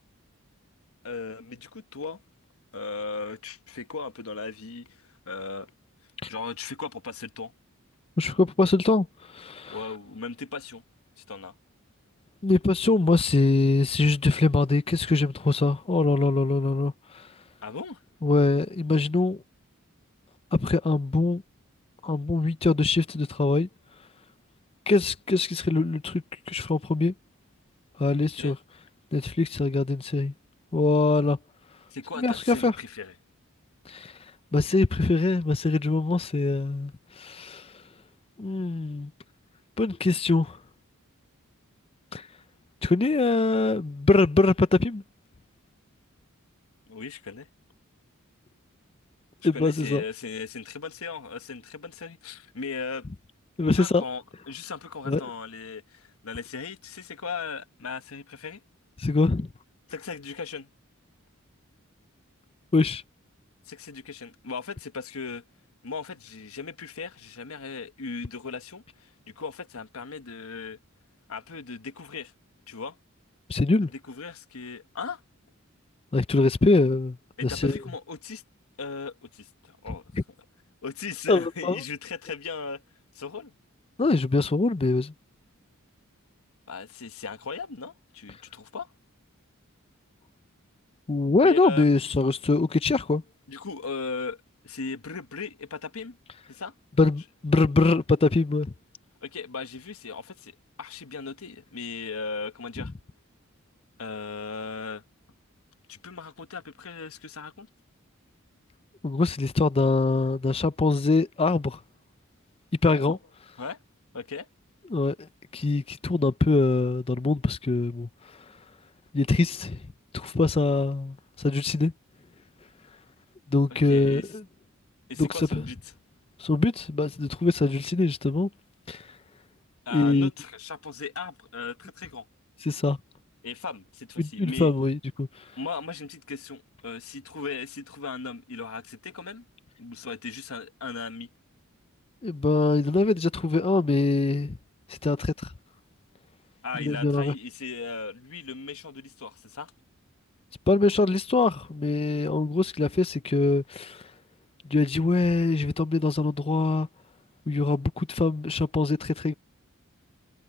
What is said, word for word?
Euh, mais du coup, toi, euh, tu fais quoi un peu dans la vie? Euh, genre, tu fais quoi pour passer le temps? Je fais quoi pour passer le temps? Ouais, ou même tes passions, si t'en as. Mes passions, moi, c'est c'est juste de flemmarder. Qu'est-ce que j'aime trop ça? Oh là là là là là là. Ah bon? Ouais, imaginons, après un bon, un bon huit heures de shift de travail, qu'est-ce qu'est-ce qui serait le, le truc que je ferais en premier? Aller Ok. sur Netflix et regarder une série. Voilà. C'est C'est le quoi meilleur ta truc à série faire. préférée? Ma série préférée, ma série du moment, c'est... euh, hmm, bonne question. Tu connais euh... Brr Brr Patapim? Oui, je connais. Je Eh ben, connais, c'est ça. c'est c'est c'est une très bonne série, hein, c'est une très bonne série. Mais euh, Eh ben, c'est là, ça. quand juste un peu qu'on reste Ouais. dans les dans les séries, tu sais c'est quoi euh, ma série préférée? C'est quoi? Sex Education. Wesh. Sex Education. Bon, en fait, c'est parce que moi, en fait, j'ai jamais pu le faire, j'ai jamais ré- eu de relation. Du coup, en fait, ça me permet de un peu de découvrir, tu vois? C'est nul. Découvrir ce qui est. Hein? Avec tout le respect, euh, Et la t'as pas vu série. comment autiste, euh, autiste, oh, Otis, Ah, bah, il pardon. joue très très bien euh, ce rôle. Non, il joue bien son rôle, mais vas-y. Bah, c'est c'est incroyable, non? Tu tu trouves pas? Ouais, Mais non, euh, mais ça reste ok de cher, quoi. du coup, euh, c'est Brr Brr et Patapim, c'est ça? Brr Brr Brr Patapim, ouais. Ok, bah j'ai vu, c'est en fait c'est archi bien noté, mais euh, comment dire? Euh, tu peux me raconter à peu près ce que ça raconte? En gros, c'est l'histoire d'un d'un chimpanzé arbre, hyper grand, Ouais, ok, ouais, qui, qui tourne un peu euh, dans le monde parce que, bon, il est triste, il trouve pas sa, sa dulcinée. Donc, ok, euh, et c- et c'est donc quoi ça, son peut- but? son but, bah, c'est de trouver sa dulcinée, justement. Un Et autre chimpanzé arbre euh, très très grand. c'est ça. Et femme, cette Une, fois-ci. une femme, Mais oui, du coup. moi, moi j'ai une petite question. Euh, s'il trouvait, s'il trouvait un homme, il aurait accepté quand même? Ou ça aurait été juste un, un ami? Et ben, il en avait déjà trouvé un, mais c'était un traître. Ah, Il a il a mis en envers. trahi, et c'est euh, lui le méchant de l'histoire, c'est ça? C'est pas le méchant de l'histoire, mais en gros, ce qu'il a fait, c'est que il lui a dit, ouais, je vais t'emmener dans un endroit où il y aura beaucoup de femmes chimpanzés très très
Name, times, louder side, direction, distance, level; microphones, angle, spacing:
voice 1, 1.0-2.2 2.7-5.7 6.3-7.5 9.7-10.8 11.3-11.5 17.6-18.0 28.3-28.5 31.9-33.1 46.9-47.5 49.4-53.1 53.7-58.6 59.9-60.7 63.7-65.4 65.8-69.1 69.4-70.8 71.3-72.3 72.7-73.0 73.8-75.2 77.4-78.4 78.8-80.0 80.8-82.8 83.1-83.5 86.7-88.9 91.4-91.8 93.5-94.4 94.6-96.2 96.5-96.7 99.2-102.9 104.0-105.0 105.9-107.7 112.9-113.2 113.6-113.8 114.1-114.5 123.9-124.2 125.1-125.8 129.9-132.3 133.4-134.7 135.6-139.4 139.8-141.3 146.6-149.7, left 5 dB, 90° left, 1.2 m, -37 dB
voice 2, 8.2-9.8 12.4-17.3 18.2-19.4 20.5-21.4 22.0-23.7 24.9-27.1 28.0-28.6 29.1-30.3 30.7-31.4 32.2-32.8 33.9-34.2 34.5-37.8 38.4-39.1 39.8-40.6 42.1-42.3 42.8-45.0 49.4-50.0 53.6-54.0 55.1-55.2 59.0-59.5 62.7-63.0 73.5-73.9 76.1-77.2 77.4-77.8 79.9-80.2 81.3-81.8 84.0-85.1 91.1-93.2 97.0-98.7 109.0-111.8 112.8-113.2 114.9-115.3 115.5-118.1 119.1-119.9 120.1-121.9 123.5-124.4 125.2-125.6 126.4-128.5 128.9-129.2 129.9-130.3 132.6-133.0 134.2-135.5 142.2-144.6 144.9-145.5 146.8-147.3 150.7-154.1 154.7-156.9 157.5-159.3, left 3 dB, 25° left, 0.5 m, -23 dB
head